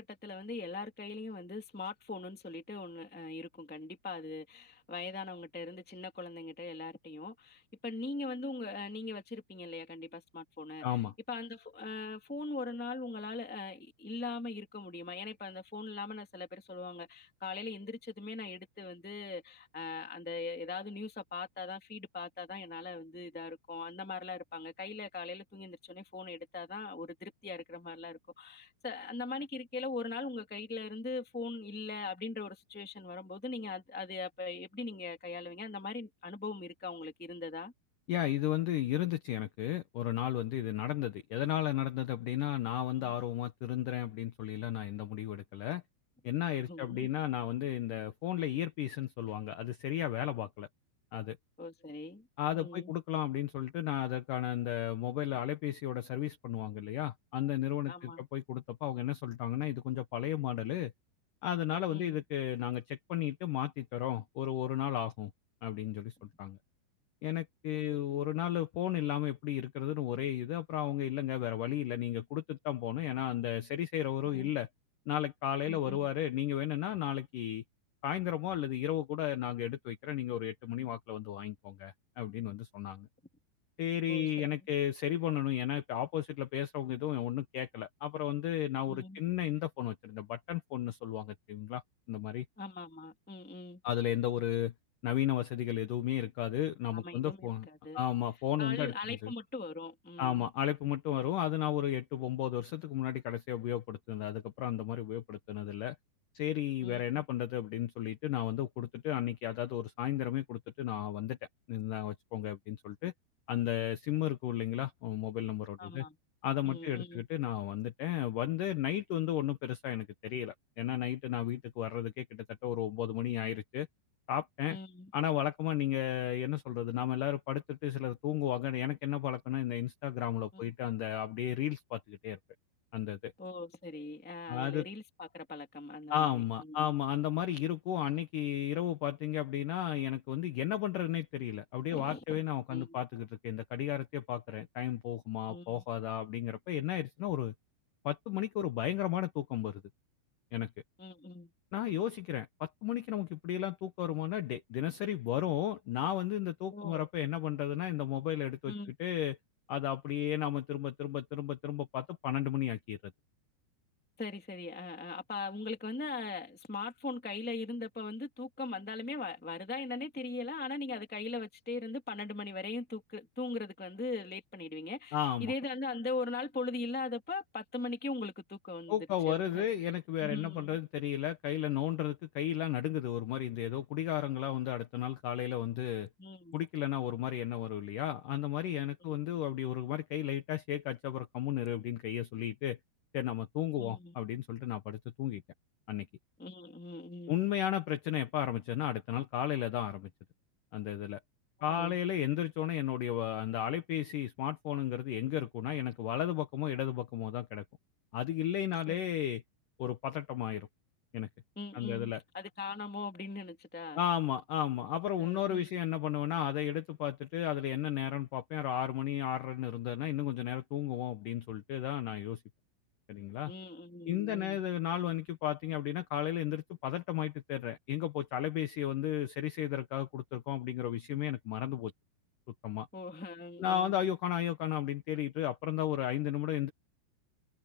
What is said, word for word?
காலகட்டத்தில வந்து எல்லார் கையிலயும் வந்து ஸ்மார்ட் ஃபோனுன்னு சொல்லிட்டு ஒண்ணு அ இருக்கும். கண்டிப்பா அது வயதானவங்கட்ட இருந்து சின்ன குழந்தைங்கட்ட எல்லார்ட்டயும். இப்ப நீங்க வந்து உங்க அ நீங்க வச்சிருப்பீங்க இல்லையா? கண்டிப்பா ஸ்மார்ட் ஃபோனு. ஆமா. இப்ப அந்த ஃபோ அ ஃபோன் ஒரு நாள் உங்களால அ இல்லாம இருக்க முடியுமா? ஏன்னா இப்ப அந்த ஃபோன் இல்லாம நான் சில பேர் சொல்லுவாங்க, காலையில எந்திரிச்சதுமே நான் எடுத்து வந்து அ அந்த ஏதாவது நியூஸ பார்த்தா தான் ஃபீடு பார்த்தா தான் என்னால வந்து இதா இருக்கும். அந்த மாரிலாம் இருப்பாங்க. கையில காலையில தூங்கி எந்திரிச்சோனே ஃபோன் எடுத்தா தான் ஒரு திருப்தியா இருக்கிற மாரிலாம் இருக்கும். ச அந்த மாணிக்கு இருக்கையில ஒரு நாள் உங்க கையில இருந்து ஃபோன் இல்ல அப்டின்ற ஒரு சிச்சுவேஷன் வரும்போது, நீங்க அது அது அப்ப எப்படி நீங்க கையாளுவீங்க? அந்த மாரி அனுபவம் இருக்கா உங்களுக்கு இருந்ததா? யா இது வந்து இருந்துச்சு எனக்கு. ஒரு நாள் வந்து இது நடந்தது. எதனால நடந்தது அப்டின்னா, நான் வந்து ம். ஆர்வமா திருந்துறேன் அப்டின்னு சொல்லிலாம் நான் எந்த முடிவும் எடுக்கல. என்ன ஆயிருச்சு ம். அப்டின்னா, நான் வந்து இந்த ஃபோன்ல இயர் பீஸ்ன்னு சொல்லுவாங்க. அது சரியா வேல பார்க்கல. அது. ஓ! சரி. அத போய் ம். குடுக்கலாம் அப்டின்னு சொல்லிட்டு, நான் அதற்கான அந்த மொபைல் அலைபேசியோட சர்வீஸ் பண்ணுவாங்க இல்லையா? அந்த ஆமா. நிறுவனத்திட்ட போய் குடுத்தப்ப அவங்க என்ன சொல்ட்டாங்கன்னா, "இது கொஞ்சம் பழைய மாடலு. அதனால வந்து ம். இதுக்கு நாங்க செக் பண்ணிட்டு மாத்தி தர்றோம். ஒரு 1 நாள் ஆகும்." அப்டின்னு சொல்லி சொல்ட்டாங்க. எனக்கு ஒரு நாள் ஃபோன் இல்லாம எப்படி இருக்கிறதுன்னு ஒரே இது. அப்புறம் அவங்க இல்லங்க வேற வழி இல்ல. நீங்க குடுத்துட்டு தான் போணும். ஏன்னா, அந்த சரி செய்றவரும் ம். இல்ல. நாளைக்கு காலையில ம். வருவாரு. நீங்க வேணும்னா நாளைக்கு சாயந்திரமோ அல்லது இரவு கூட நாங்க எடுத்து வைக்கிறோம். நீங்க ஒரு எட்டு மணி வாக்குல வந்து வாங்கிக்கோங்க அப்படின்னு வந்து சொன்னாங்க. சரி ஓ! சரி. எனக்கு சரி பண்ணணும். ஏன்னா, இப்ப ஆப்போசிட்ல பேசுறவங்க எதுவும் ஒண்ணும் கேட்கல. அப்புறம் வந்து நான் ஒரு ம். சின்ன இந்த ஃபோன் வச்சிருந்தேன். பட்டன் ஃபோன்னு சொல்லுவாங்க தெரியுங்களா? இந்த மாரி. ஆமாமா. ம். ம். அதுல எந்த ஒரு நவீன வசதிகள் எதுவுமே இருக்காது. ஆமா. நமக்கு வந்து எதுவுமே ஃபோன் இருக்காது. ஆமா. ஃபோன் வந்து கால் அடுத்த அழைப்பு மெசேஜ் மட்டும் வரும். ம். ஆமா. அழைப்பு மட்டும் வரும். அது நான் ஒரு எட்டு, ஒன்பது வருஷத்துக்கு முன்னாடி கடைசியா உபயோகப்படுத்தினது. அதுக்கப்புறம் அந்த மாரி உபயோகப்படுத்தினது இல்ல. சரி வேற என்ன ம். பண்றது அப்படின்னு சொல்லிட்டு நான் வந்து குடுத்துட்டு அன்னைக்கு அதாவது ஒரு சாயந்திரமே குடுத்துட்டு நான் வந்துட்டேன். இந்தாங்க வச்சுக்கோங்க அப்படின்னு சொல்லிட்டு, அந்த சிம் இருக்கும் இல்லைங்களா? மொபைல் நம்பரோட இது. ஆமா. அத ம். மட்டும் ம். எடுத்துக்கிட்டு நான் வந்துட்டேன். வந்து நைட் வந்து ஒண்ணும் பெருசா எனக்கு தெரியல. ஏன்னா நைட்டு நான் வீட்டுக்கு வர்றதுக்கே கிட்டத்தட்ட ஒரு ஒன்பது மணி ஆயிருச்சு. சாப்ட்டேன். ம். ஆனா வழக்கமா நீங்க என்ன சொல்றது? நாம எல்லாரும் படுத்துட்டு சிலர் தூங்குவாங்க. எனக்கு என்ன பழக்கம்னா, இந்த Instagramல ம். போயிட்டு அந்த அப்படியே ரீல்ஸ் பார்த்துக்கிட்டே இருப்பேன். அந்த இது. ஓ! சரி. அ அதுல அது ரீல்ஸ் பார்க்குற பழக்கம் அந்த மாரி. ஆமா, ம். ஆமா. அந்த மாரி இருக்கும். அன்னைக்கு இரவு பார்த்தீங்க அப்படின்னா, எனக்கு வந்து என்ன பண்றதுன்னே தெரியல. அப்படியே வாட்சவே நான் உட்காந்து ம். பார்த்துக்கிட்டு இருக்கேன். இந்த கடிகாரத்தையே பார்க்குறேன். டைம் போகுமா? ம். போகாதா? அப்படிங்கிறப்ப என்ன ஆயிருச்சுன்னா, ஒரு பத்து மணிக்கு ஒரு பயங்கரமான தூக்கம் வருது எனக்கு. ம். ம். நான் யோசிக்கிறேன். பத்து மணிக்கு நமக்கு இப்படியெல்லாம் தூக்கம் வருமான்னா, டெ தினசரி வரும். நான் வந்து இந்த தூக்கம் ஓ! வரப்ப என்ன பண்றதுன்னா, இந்த மொபைல எடுத்து ம். வச்சுக்கிட்டு, அத அப்படியே நாம திரும்ப, திரும்ப, திரும்ப, திரும்ப பார்த்து பன்னிரண்டு மணி ஆக்கிர்றது. சரி, சரி. அ, அ. அப்ப உங்களுக்கு வந்து அ ஸ்மார்ட் ஃபோன் கையில இருந்தப்ப வந்து தூக்கம் வந்தாலுமே வ வருதா என்னன்னே தெரியல. ஆனா நீங்க அத கையில வச்சுட்டே இருந்து பன்னிரண்டு மணி வரையும் தூக்கு தூங்குறதுக்கு வந்து லேட் பண்ணிடுவீங்க. ஆமா. இதே இது வந்து அந்த ஒரு நாள் பொழுது இல்லாதப்ப பத்து மணிக்கே உங்களுக்கு தூக்கம் தூக்கம் வந்துருச்சு. வருது. எனக்கு வேற என்ன ம். பண்றதுன்னு தெரியல. கையில நோண்டுறதுக்கு கையெல்லாம் நடுங்குது ஒரு மாரி. இந்த ஏதோ குடிகாரங்களா வந்து அடுத்த நாள் காலையில வந்து ம். குடிக்கலன்னா ஒரு மாரி எண்ணம் வரும் இல்லையா? அந்த மாரி எனக்கு ம். வந்து அப்படி ஒரு மாரி கை லைட்டா ஷேக் ஆச்சு. அப்புறம் கம்முனு இரு அப்படின்னு கைய சொல்லிட்டு, சரி நம்ம தூங்குவோம் ம். அப்படின்னு சொல்லிட்டு நான் படுத்து தூங்கிட்டேன் அன்னைக்கு. ம். ம். ம். உண்மையான பிரச்சனை எப்ப ஆரம்பிச்சதுன்னா, அடுத்த நாள் காலையில தான் ஆரம்பிச்சது. அந்த இதுல. ஓ! காலையில எந்திரிச்சோனே என்னுடைய வ அந்த அலைபேசி ஸ்மார்ட் ஃபோனுங்கிறது எங்க இருக்கும்னா, எனக்கு வலது பக்கமோ, இடது பக்கமோ தான் கெடக்கும். அது இல்லைனாலே சரி. ஒரு பதட்டம் ஆயிரும் எனக்கு. ம். அந்த ம். இதுல. அது காணோமோ அப்படின்னு நெனச்சுட்டா? ஆமா, ஆமா. அப்புறம் அ. உன்னொரு ம். விஷயம் என்ன பண்ணுவேன்னா, அத எடுத்து பார்த்துட்டு அதுல என்ன நேரம்னு பார்ப்பேன். ஒரு ஆறு மணி 6:30ன்னு இருந்ததுன்னா, இன்னும் கொஞ்சம் நேரம் தூங்குவோம் அப்படின்னு சொல்லிட்டு தான் நான் யோசிப்பேன். சரிங்களா? ம். ம். இந்த ம். நேர நாள் அன்னைக்கு பார்த்தீங்க அப்படின்னா, காலையில எந்திரிச்சு பதட்டமாயிட்டு தேடுறேன். எங்க போச்சு? அலைபேசிய வந்து சரி செய்தற்காக குடுத்துருக்கோம் அப்படிங்கிற விஷயமே எனக்கு மறந்து போச்சு, சுத்தமா. ஓ! நான் வந்து ம். ஐயோ காணோம், ஐயோ காணோம் அப்படின்னு தேடிட்டு அப்புறம் தான் ஒரு ஐந்து நிமிடம் எந்திரிச்சு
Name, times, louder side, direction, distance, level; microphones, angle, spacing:
voice 1, 0.0-37.7 43.0-43.1 46.6-47.1 51.6-52.3 52.5-52.9 57.9-58.2 61.9-62.2 67.7-68.2 74.3-74.5 75.7-76.1 84.1-84.4 88.9-89.2 92.6-93.8 96.9-98.0 98.6-100.4 106.8-107.2 115.8-116.1 116.6-117.2 124.7-125.1 130.5-130.6 133.4-136.9 141.9-142.4 142.7-143.0 145.5-145.8 151.0-151.5 156.7-157.1 158.7-158.9 164.2-179.0 179.2-179.6 180.2-180.8 186.2-186.7 189.0-189.2 193.8-194.1 196.4-197.4 201.7-202.0 208.9-209.0 211.5-214.0 215.2-215.7 223.5-224.6 232.9-234.0, left 3 dB, 5° left, 1.0 m, -41 dB
voice 2, 10.8-11.1 38.1-45.8 46.2-50.7 51.1-51.4 52.4-60.9 61.4-65.3 65.6-66.6 67.2-74.7 75.1-77.6 78.0-83.1 83.8-91.8 92.1-92.5 93.8-94.7 95.0-97.7 97.9-99.3 100.2-106.0 106.3-111.4 111.7-113.1 113.5-116.1 116.4-123.9 124.3-124.8 125.1-132.4 132.9-133.3 134.5-134.9 136.1-147.5 148.1-149.8 150.5-150.7 151.7-159.4 159.7-163.1 175.1-175.5 178.9-186.1 186.5-192.8 193.1-195.4 195.9-196.1 197.3-200.1 200.7-201.2 201.6-207.7 208.1-209.4 209.8-210.7 211.1-211.3 211.7-212.2 214.0-222.4 223.1-223.5 224.1-231.9 232.6-232.9 233.6-236.7, left 12 dB, 75° left, 1.9 m, -34 dB
omnidirectional pair, 5.1 m